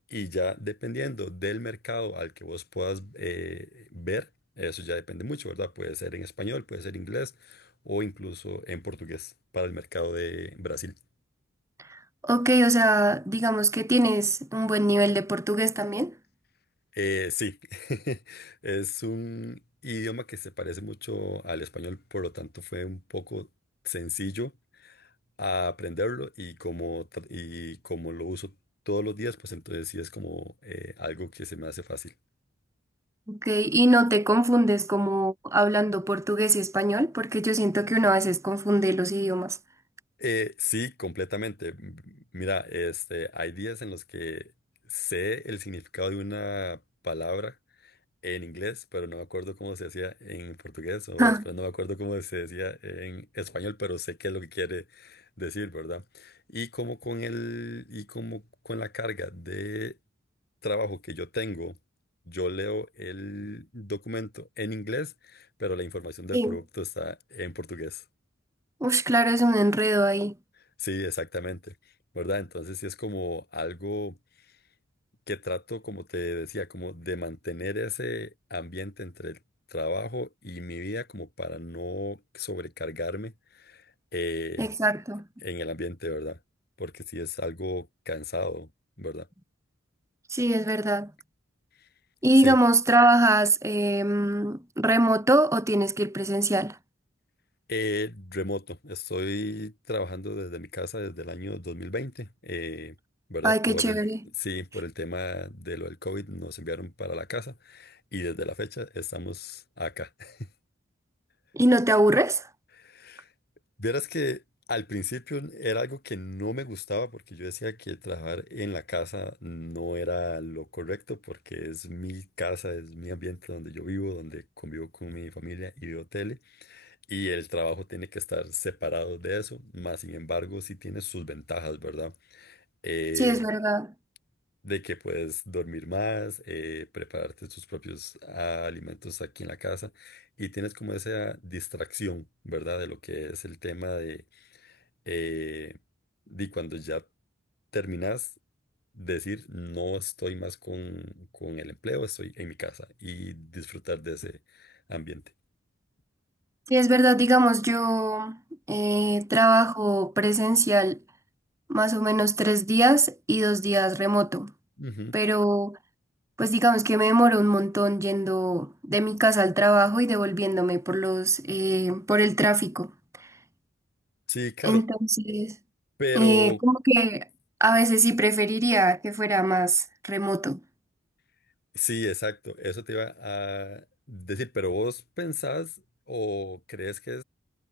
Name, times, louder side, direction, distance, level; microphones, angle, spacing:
voice 1, 0.1-4.3 4.6-10.9 16.9-23.5 23.8-24.5 24.8-25.1 25.4-28.5 28.9-32.1 40.2-44.5 44.9-47.5 48.2-60.0 60.6-61.7 62.3-68.0 70.8-71.7 72.1-74.2 75.3-79.4 79.7-83.8 84.1-84.7 85.4-86.4 86.8-88.7 89.0-89.3 92.4-92.6 97.7-102.9 103.3-104.0 104.4-110.4 112.7-113.3 113.8-114.4 114.7-132.6 132.8-133.4 134.6-144.2 144.6-144.7 145.1-145.8 146.3-147.0 147.7-148.3 149.0-155.2 164.8-165.3 174.3-174.8 176.0-176.6 181.7-185.7 186.1-187.2, left 2 dB, 50° left, 5.1 m, -33 dB
voice 2, 11.9-16.1 33.3-39.6 51.2-51.4 66.3-66.6 68.8-70.3 84.6-85.2 90.3-91.1 92.2-96.8 103.4-104.2 111.5-112.4 133.2-133.9 156.7-158.4 158.7-161.0 161.7-164.5 165.1-165.8 166.4-172.9 174.6-175.0 175.3-175.6 176.1-177.2 177.6-180.6, right 1 dB, 15° right, 2.7 m, -23 dB
head